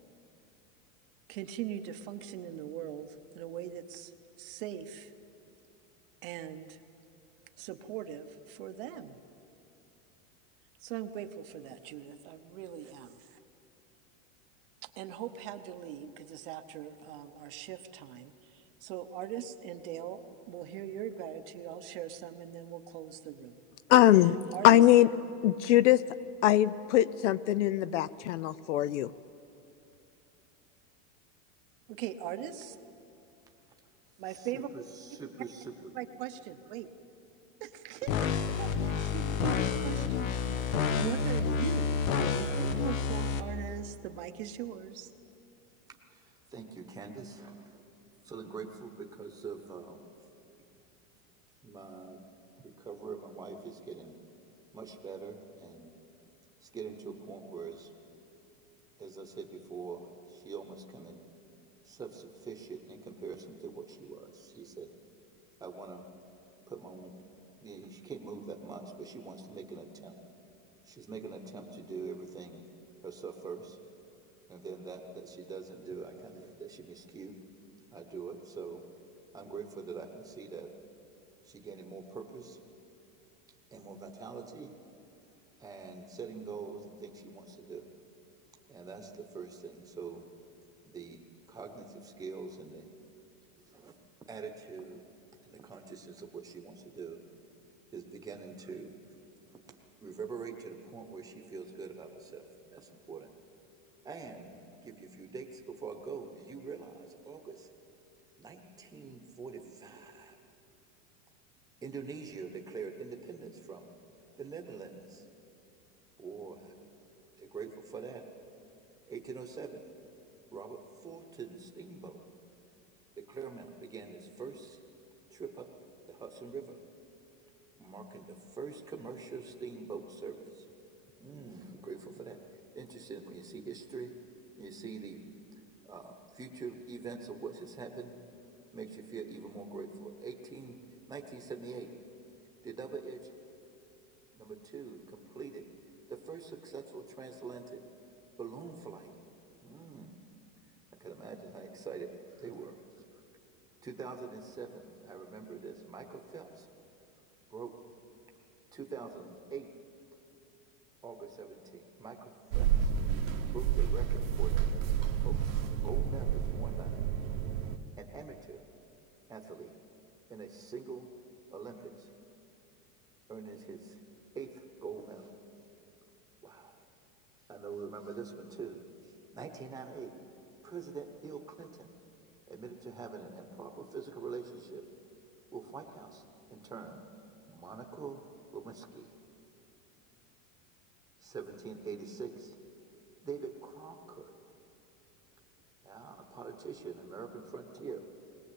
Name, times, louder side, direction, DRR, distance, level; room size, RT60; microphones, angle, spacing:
voice 1, 1.3-4.1 4.4-5.1 6.2-6.8 7.6-9.2 10.8-13.4 14.8-23.6 24.5-24.8 31.9-32.8 34.2-34.7 35.9-36.9 37.6-38.1 38.6-40.3 40.6-45.1, right 11 dB, 40° right, 9 dB, 0.9 m, -41 dB
voice 2, 23.9-24.4 24.6-25.1 25.4-26.0 26.4-29.1, left 13 dB, 60° left, 19 dB, 0.5 m, -22 dB
voice 3, 34.3-35.9 45.9-47.8 48.2-50.0 51.6-52.2 52.6-54.4 54.7-55.9 56.6-57.9 58.4-58.5 59.0-61.2 61.8-64.9 65.6-66.0 66.7-67.1 67.6-70.1 70.8-72.6 73.0-73.8 74.5-77.3 77.9-78.8 79.3-80.7 81.4-82.6 83.7-84.7 85.6-87.9 88.7-90.2 90.8-92.9 93.6-93.9 94.3-95.0 95.4-97.2 97.9-99.2 99.5-99.6 100.0-103.3 104.0-107.7 108.4-110.4 111.8-113.9 114.4-115.3 116.2-116.7 117.4-118.2 119.1-119.9 120.5-122.2 123.2-124.8 125.3-125.7 126.1-126.8 127.8-130.7 131.2-134.1 134.6-135.2 135.8-138.1 138.7-140.8 141.1-141.9 142.6-143.3 144.3-145.6 146.1-147.8 148.4-149.1 149.6-150.1 151.0-152.8 153.8-156.7 157.5-157.7 158.7-159.7 161.0-162.9 163.5-164.6 165.2-165.6 165.8-167.0 168.0-168.6 169.3-169.7 170.3-171.0 171.5-172.1 173.3-174.0 174.3-175.3 176.4-176.8 177.5-180.1 180.6-181.9 182.5-185.1 185.5-186.2 186.5-187.0 187.5-188.2 188.5-189.1 191.2-192.5 193.2-194.3 195.8-198.0, right 5 dB, 10° right, 3 dB, 1.1 m, -44 dB
sound 1, 38.1-43.4, left 5 dB, 75° left, 1.4 m, -29 dB
sound 2, 162.5-167.8, right 9 dB, 75° right, 1.4 m, -30 dB
21.0 x 19.0 x 8.4 m, 2.9 s
supercardioid pair, 170°, 41 cm